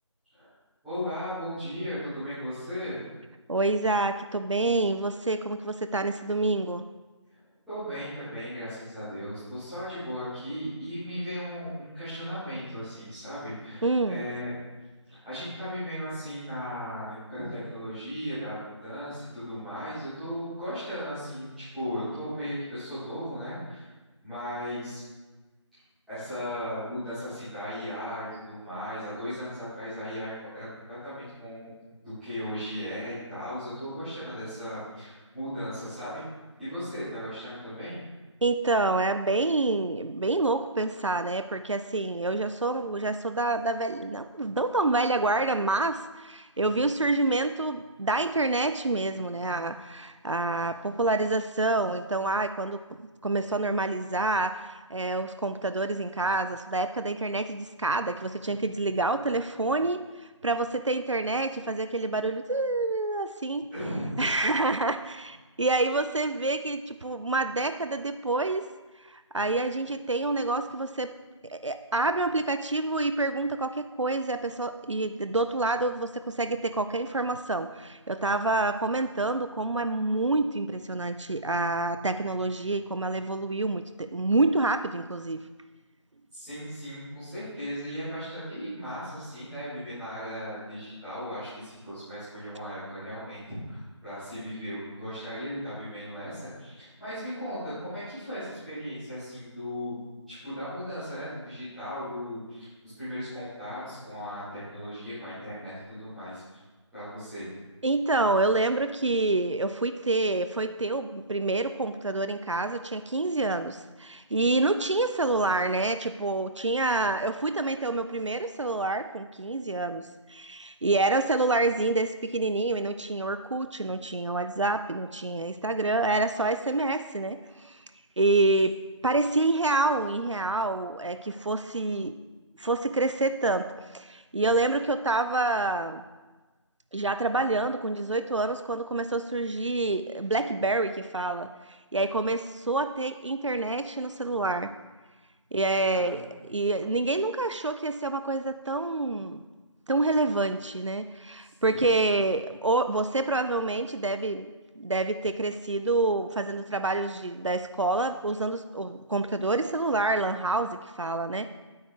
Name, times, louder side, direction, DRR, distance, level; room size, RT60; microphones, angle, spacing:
voice 1, 0.8-3.0 7.3-7.4 7.6-14.5 15.1-23.8 24.2-25.0 26.1-31.7 32.0-36.2 36.6-38.0 63.7-64.1 86.3-100.0 100.3-106.6 106.9-107.5 145.8-146.1 151.7-151.8, equal, ahead, -25 dB, 1.4 m, -36 dB
voice 2, 3.5-6.9 13.8-14.3 38.4-52.8 53.2-63.7 64.2-68.7 69.1-71.1 71.4-85.4 107.8-127.8 128.2-132.2 132.6-136.0 136.9-144.7 145.5-149.4 149.9-154.5 154.8-161.5, right 2 dB, 70° right, 10 dB, 0.5 m, -27 dB
9.4 x 8.9 x 3.7 m, 1.2 s
figure-of-eight pair, 170°, 16 cm